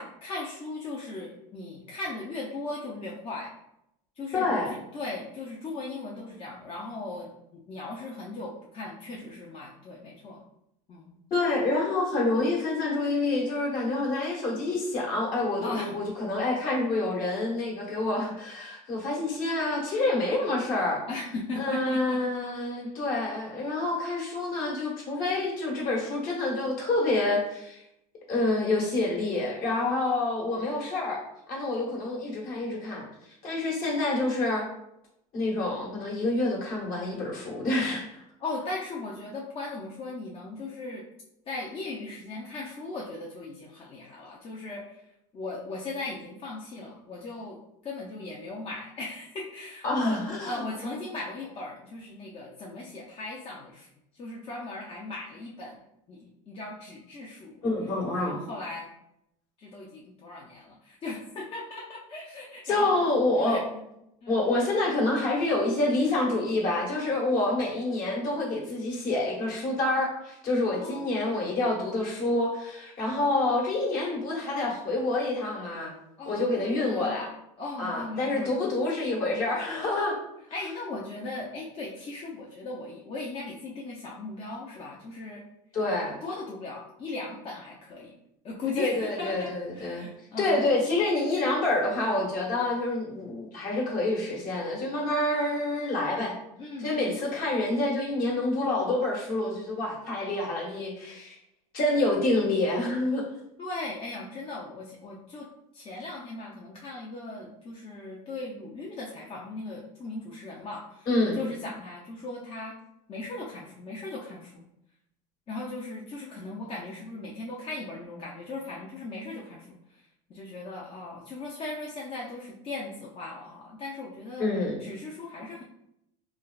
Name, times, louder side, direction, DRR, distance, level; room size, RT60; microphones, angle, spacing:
voice 1, 0.0-3.5 4.2-10.4 10.9-11.2 15.6-15.9 21.1-22.2 22.8-22.9 38.4-41.0 41.5-53.9 54.1-55.8 56.1-57.6 58.2-58.9 59.6-63.0 63.3-63.8 64.2-64.4 70.7-71.3 76.2-77.2 77.6-78.6 80.5-85.4 86.2-88.1 88.4-90.6 96.6-97.2 103.6-105.5 105.7-112.8 113.1-114.7 115.5-120.0 120.3-124.5 124.8-125.6, left 2 dB, 30° left, -3 dB, 0.4 m, -38 dB
voice 2, 4.3-4.7 11.3-21.0 21.6-27.8 28.3-31.2 31.5-33.1 33.4-34.6 35.3-38.1 49.8-50.6 57.6-58.4 62.7-63.6 64.3-75.9 76.3-77.3 77.8-80.2 85.7-86.2 88.8-90.1 90.4-96.3 96.8-101.4 101.7-103.2 111.1-111.4 124.4-124.8, left 2 dB, 50° left, -2 dB, 1.2 m, -27 dB
3.2 x 2.3 x 2.3 m, 0.81 s
supercardioid pair, 105°, 18 cm